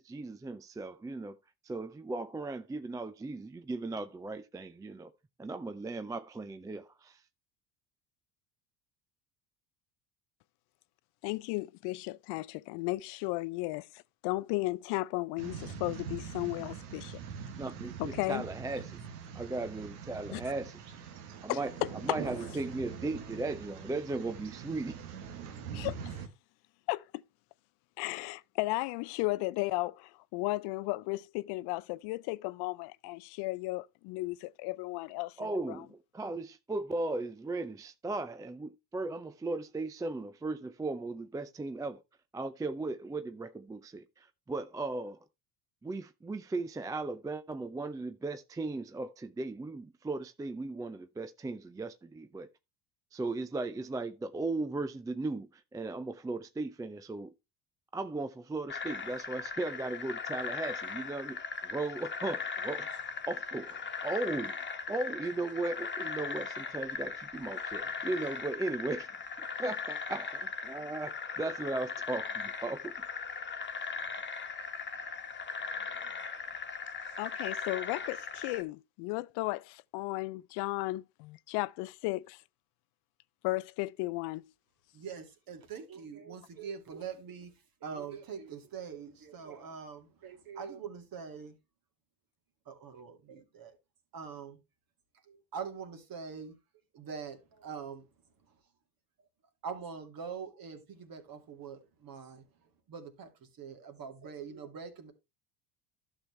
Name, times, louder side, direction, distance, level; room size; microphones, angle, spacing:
voice 1, 0.0-1.4 1.6-5.1 5.4-7.2 17.6-19.0 19.3-20.8 21.4-25.0 35.4-42.0 42.3-45.2 45.8-52.5 53.1-57.3 57.9-69.1 69.4-72.9, right 2 dB, 10° right, 0.4 m, -37 dB
voice 2, 11.2-17.2 18.0-18.4 20.3-20.4 21.5-21.6 25.7-26.1 26.9-27.2 28.0-35.8 77.2-82.4 83.4-84.4, left 21 dB, 60° left, 0.5 m, -35 dB
sound 1, 15.4-26.3, right 7 dB, 80° right, 1.5 m, -43 dB
sound 2, 58.7-78.6, left 5 dB, 25° left, 1.4 m, -39 dB
voice 3, 84.9-91.6 92.6-93.8 94.1-94.6 95.2-96.6 96.9-98.1 98.4-98.6 99.6-105.1, right 6 dB, 45° right, 2.4 m, -44 dB
11.5 x 6.5 x 3.2 m
hypercardioid pair, 75°, 46 cm